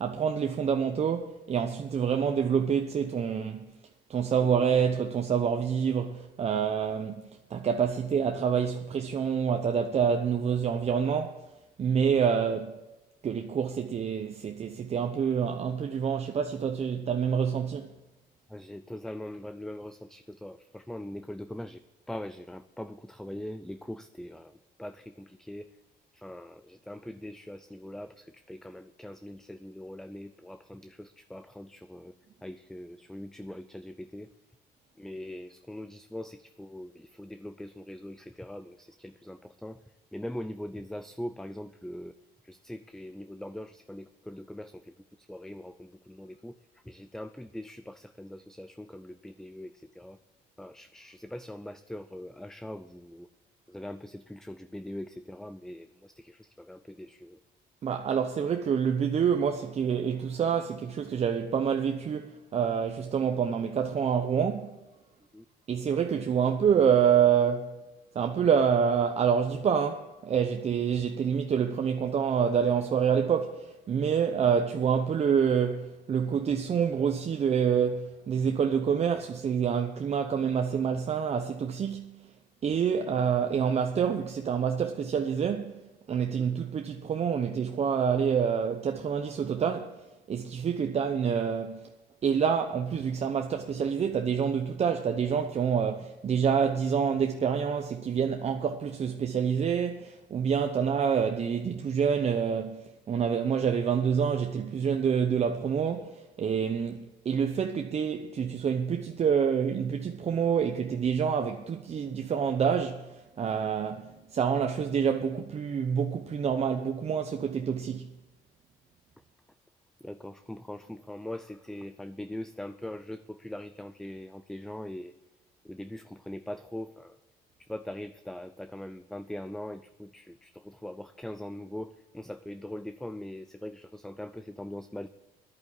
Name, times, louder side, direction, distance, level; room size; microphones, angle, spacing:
voice 1, 0.0-3.7 4.1-11.4 11.8-12.8 13.2-17.9 57.8-64.8 65.7-67.7 68.1-82.3 82.6-90.0 90.3-91.8 92.2-118.1, right 7 dB, 40° right, 0.8 m, -27 dB
voice 2, 18.5-21.8 22.1-24.5 24.8-25.7 26.2-32.1 32.4-34.3 35.0-39.8 40.1-42.1 42.5-44.8 45.3-46.5 46.9-50.2 50.6-53.3 53.7-55.9 56.2-57.4 65.3-65.4 120.0-125.1 125.7-127.1 127.7-135.1, left 1 dB, 5° left, 0.4 m, -41 dB
11.0 x 8.7 x 8.4 m
cardioid pair, 110°, 17 cm